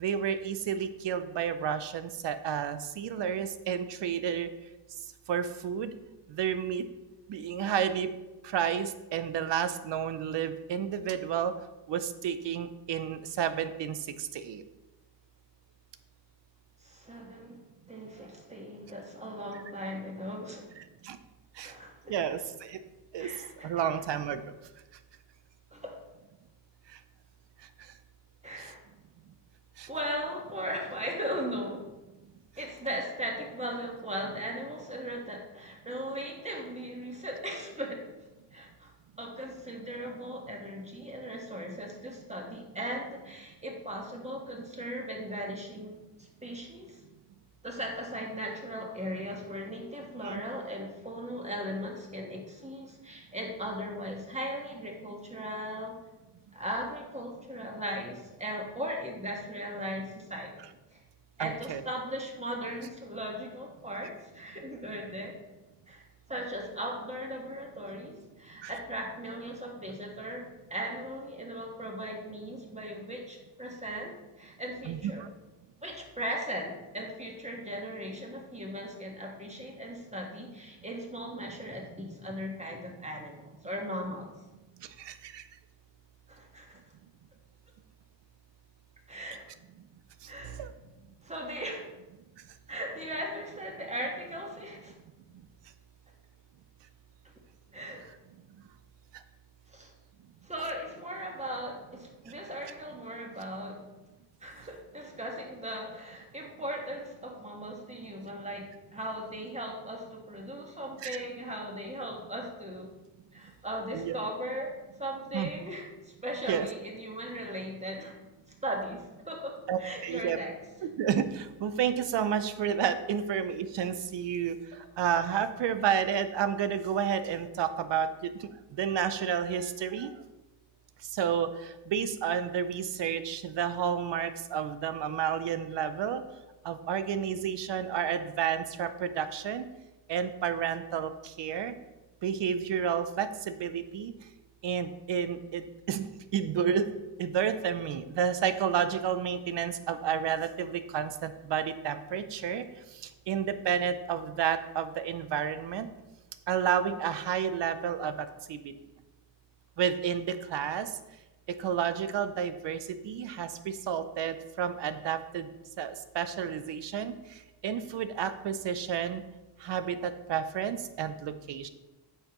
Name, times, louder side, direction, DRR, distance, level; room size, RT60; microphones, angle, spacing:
voice 1, 0.0-4.5 5.3-6.0 6.3-6.8 7.3-8.1 8.4-11.5 11.9-14.6 21.0-21.2 21.6-21.7 22.1-22.8 23.1-23.3 23.6-24.4 29.8-29.9 50.2-50.4 61.4-61.8 68.6-68.7 74.9-75.3 85.0-85.4 90.4-90.7 111.0-111.2 113.9-114.1 115.3-115.5 116.5-116.7 119.7-120.4 121.0-124.6 125.0-128.1 128.4-130.1 131.1-136.2 136.6-139.7 140.1-141.7 142.2-144.1 144.6-146.8 147.2-152.6 153.0-155.9 156.5-158.7 159.8-160.9 161.6-162.8 163.0-165.5 165.8-167.1 167.6-169.2 169.6-171.7, right 8 dB, 70° right, 11 dB, 0.7 m, -31 dB
voice 2, 16.8-17.6 17.9-20.7 21.6-22.1 23.2-24.0 25.7-26.0 28.4-28.8 29.9-31.9 32.6-38.0 38.5-38.9 39.2-47.0 47.6-56.0 56.5-60.5 60.9-61.0 61.4-65.4 65.9-75.2 75.8-84.3 86.3-86.8 89.1-89.5 90.3-90.7 91.2-91.9 92.7-95.0 97.7-98.1 99.7-99.9 100.4-103.8 104.4-112.9 113.3-114.7 115.0-118.2 118.6-120.5 124.7-124.8, equal, 15° right, 1 dB, 1.5 m, -38 dB
8.5 x 5.6 x 3.0 m, 1.1 s
cardioid pair, 90°, 44 cm